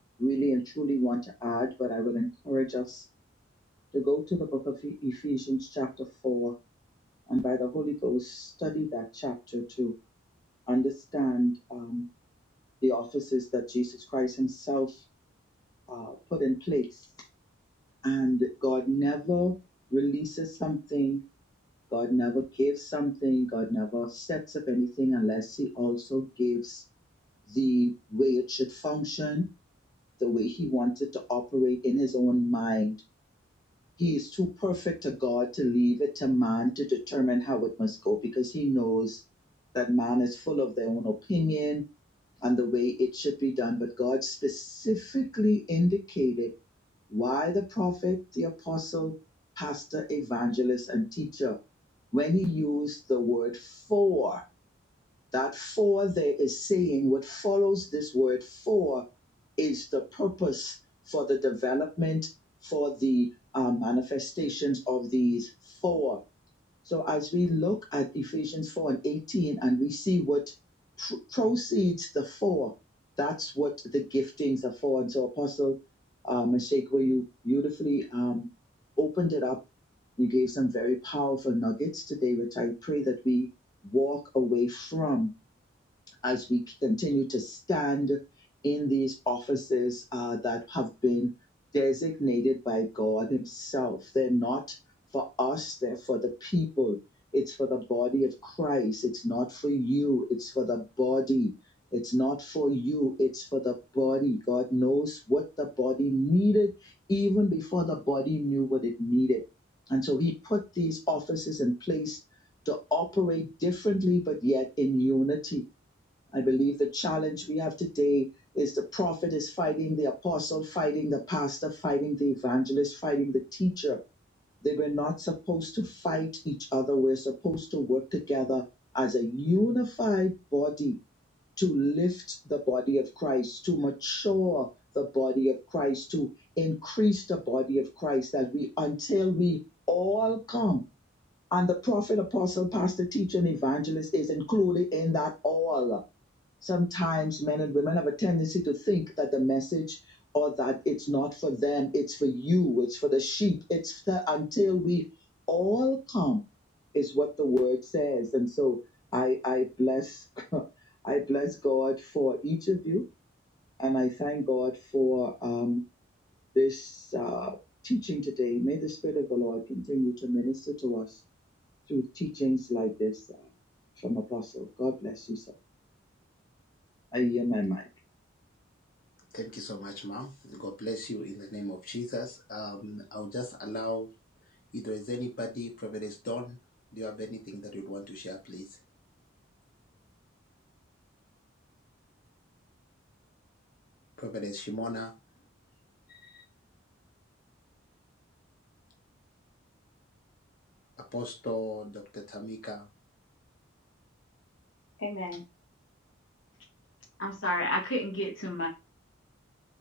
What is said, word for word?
really and truly want to add, but I will encourage us to go to the book of Ephesians, chapter four, and by the Holy Ghost, study that chapter to understand um, the offices that Jesus Christ himself uh, put in place. And God never releases something, God never gives something, God never sets up anything unless he also gives the way it should function, the way he wants it to operate in his own mind. He is too perfect a God to leave it to man to determine how it must go, because he knows that man is full of their own opinion and the way it should be done. But God specifically indicated why the prophet, the apostle, pastor, evangelist, and teacher, when he used the word for, that for there is saying what follows this word for is the purpose for the development, for the uh, manifestations of these four. So as we look at Ephesians four and eighteen and we see what pr- proceeds the four, that's what the giftings are for. And so Apostle uh, Meshach, where you beautifully um, opened it up, you gave some very powerful nuggets today, which I pray that we walk away from as we continue to stand in these offices uh, that have been designated by God himself. They're not for us, they're for the people. It's for the body of Christ. It's not for you, it's for the body. It's not for you, it's for the body. God knows what the body needed even before the body knew what it needed. And so he put these offices in place to operate differently, but yet in unity. I believe the challenge we have today is the prophet is fighting the apostle, fighting the pastor, fighting the evangelist, fighting the teacher. They were not supposed to fight each other. We're supposed to work together as a unified body to lift the body of Christ, to mature the body of Christ, to increase the body of Christ, that we, until we all come. And the prophet, apostle, pastor, teacher, and evangelist is included in that all. Sometimes men and women have a tendency to think that the message or that it's not for them, it's for you, it's for the sheep, it's for, until we all come, is what the word says. And so I, I bless I bless God for each of you, and I thank God for um, this uh, teaching today. May the Spirit of the Lord continue to minister to us through teachings like this uh, from Apostle. God bless you, sir. I hear my mic. Thank you so much, Ma'am. God bless you in the name of Jesus. Um, I'll just allow, if there is anybody, Prophetess Dawn, do you have anything that you'd want to share, please? Prophetess Shimona. Apostle Doctor Tamika. Amen. I'm sorry, I couldn't get to my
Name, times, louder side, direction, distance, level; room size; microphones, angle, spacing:
voice 1, 0.2-3.0 3.9-6.5 7.3-9.9 10.7-12.1 12.8-15.0 15.9-16.9 18.0-19.5 19.9-21.2 21.9-26.8 27.5-29.5 30.2-33.0 34.0-39.2 39.7-41.8 42.4-46.5 47.1-49.1 49.6-51.6 52.1-54.4 55.3-59.0 59.6-60.7 61.1-62.3 62.6-63.3 63.5-66.2 66.9-70.4 71.0-72.7 73.2-75.7 76.2-78.5 79.0-79.6 80.2-83.5 83.8-85.3 86.2-88.2 88.6-91.3 91.7-94.6 95.1-97.0 97.3-101.5 101.9-106.7 107.1-109.4 109.9-112.2 112.7-115.6 116.3-118.2 118.5-124.0 124.6-128.6 128.9-131.0 131.6-134.7 134.9-136.3 136.6-139.6 139.9-140.8 141.5-146.0 146.6-150.0 150.3-155.0 155.5-156.4 156.9-158.8 159.1-160.2 160.5-160.6 161.0-163.0 163.8-165.8 166.5-167.6 167.8-171.2 171.9-173.1 174.0-175.4 177.1-177.9, left 1 dB, 20° left, 0.6 m, -28 dB
voice 2, 179.3-184.1 184.7-186.6 186.9-188.7 194.2-195.1 196.1-196.4 201.1-202.9, left 1 dB, 45° left, 1.0 m, -37 dB
voice 3, 205.0-205.4 207.2-208.7, left 1 dB, 80° left, 1.3 m, -31 dB
4.0 x 3.1 x 2.8 m
head